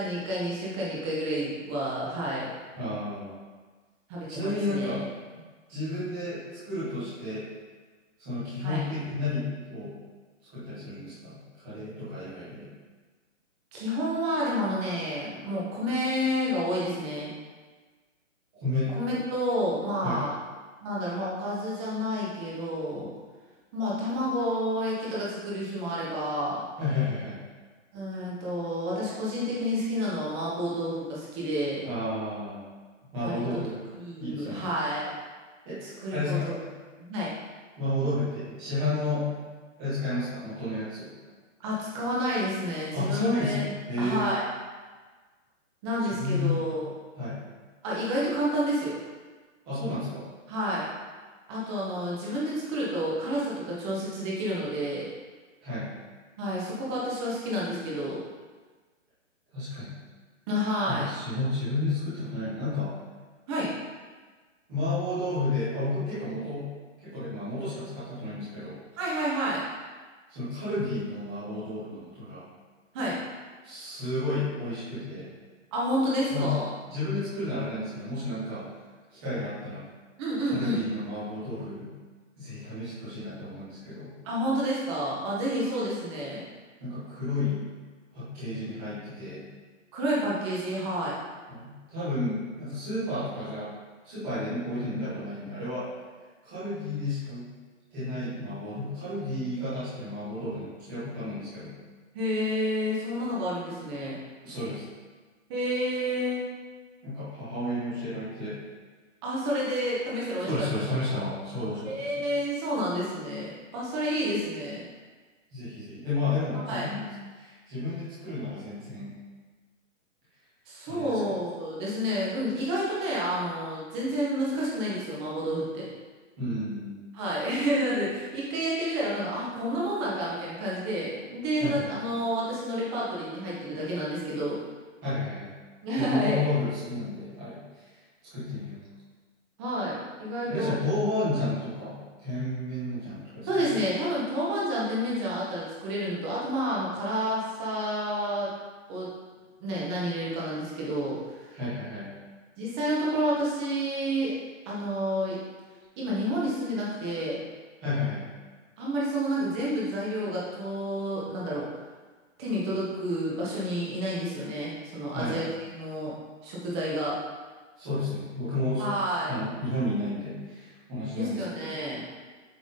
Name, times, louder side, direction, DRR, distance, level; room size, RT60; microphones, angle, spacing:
voice 1, 0.0-2.5 4.1-4.9 8.6-8.8 13.7-17.3 18.9-20.3 20.8-23.1 23.7-26.6 27.9-31.8 33.2-33.4 34.0-35.1 35.8-36.6 36.9-37.3 41.6-43.6 44.0-44.4 45.8-46.9 47.8-49.0 50.5-50.9 51.5-55.1 56.4-58.2 60.5-61.1 63.5-63.7 69.0-69.6 72.9-73.2 75.7-76.7 80.2-80.8 84.2-86.4 89.9-91.2 102.1-104.2 105.5-106.5 109.2-110.5 111.8-114.8 116.7-116.8 120.7-125.9 127.1-134.6 135.8-136.4 139.6-140.7 143.5-148.5 148.9-149.1 149.6-151.6 152.6-154.3 154.7-155.4 156.0-157.4 158.8-161.7 162.4-166.1 166.4-167.2 168.8-169.3 171.1-172.0, equal, 20° right, -5 dB, 1.3 m, -29 dB
voice 2, 2.7-3.3 4.2-5.1 5.7-7.5 8.2-10.0 10.5-12.7 18.5-19.0 20.0-20.2 26.8-27.4 31.8-32.7 33.1-33.8 34.2-34.7 35.6-36.5 37.8-39.3 39.8-41.1 42.9-44.3 46.0-46.8 47.2-47.4 49.7-50.3 55.6-56.0 59.5-59.9 60.9-63.0 64.7-66.7 67.0-68.8 70.3-72.5 73.6-75.3 76.3-76.6 76.9-78.7 79.1-79.9 80.4-81.9 82.4-84.1 86.8-87.7 88.1-89.5 91.5-93.7 94.0-95.8 96.4-97.5 97.9-101.7 104.4-104.8 107.0-108.6 110.4-112.3 115.5-117.1 117.3-119.2 120.9-121.3 126.4-127.0 131.6-132.0 135.0-135.5 135.9-137.9 138.3-138.8 140.5-143.7 151.5-152.2 157.8-158.3 165.1-165.4 167.8-168.8 169.3-171.8, left 2 dB, 5° right, -14 dB, 0.4 m, -32 dB
7.7 x 3.7 x 3.8 m, 1.4 s
hypercardioid pair, 160°, 38 cm